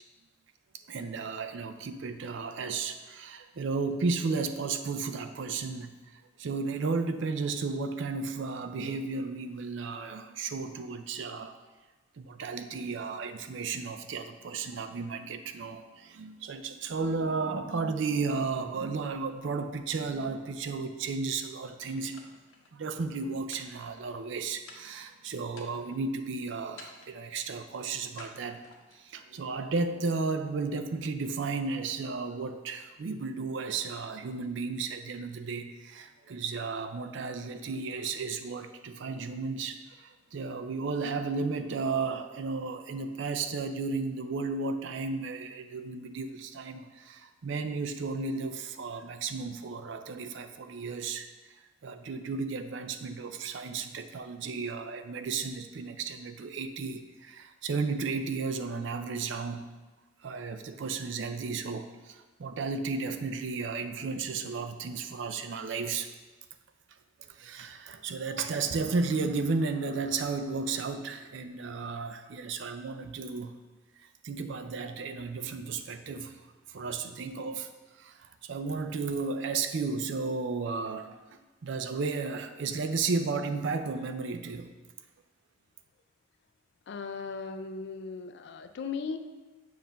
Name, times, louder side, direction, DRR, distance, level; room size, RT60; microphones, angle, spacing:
voice 1, 0.9-11.6 12.2-22.2 22.7-28.6 28.9-51.3 51.8-59.6 60.2-66.1 67.2-73.5 74.0-76.4 76.7-77.7 78.0-81.2 81.6-84.7, right 4 dB, 65° right, 8 dB, 0.4 m, -34 dB
sound 1, 21.8-22.7 23.5-24.3 24.7-25.1 25.5-26.1 26.8-27.3 28.2-29.1, left 3 dB, 85° left, 0.9 m, -52 dB
voice 2, 86.9-89.2, left 5 dB, 60° left, 8 dB, 0.4 m, -37 dB
7.2 x 2.5 x 5.6 m, 1.2 s
head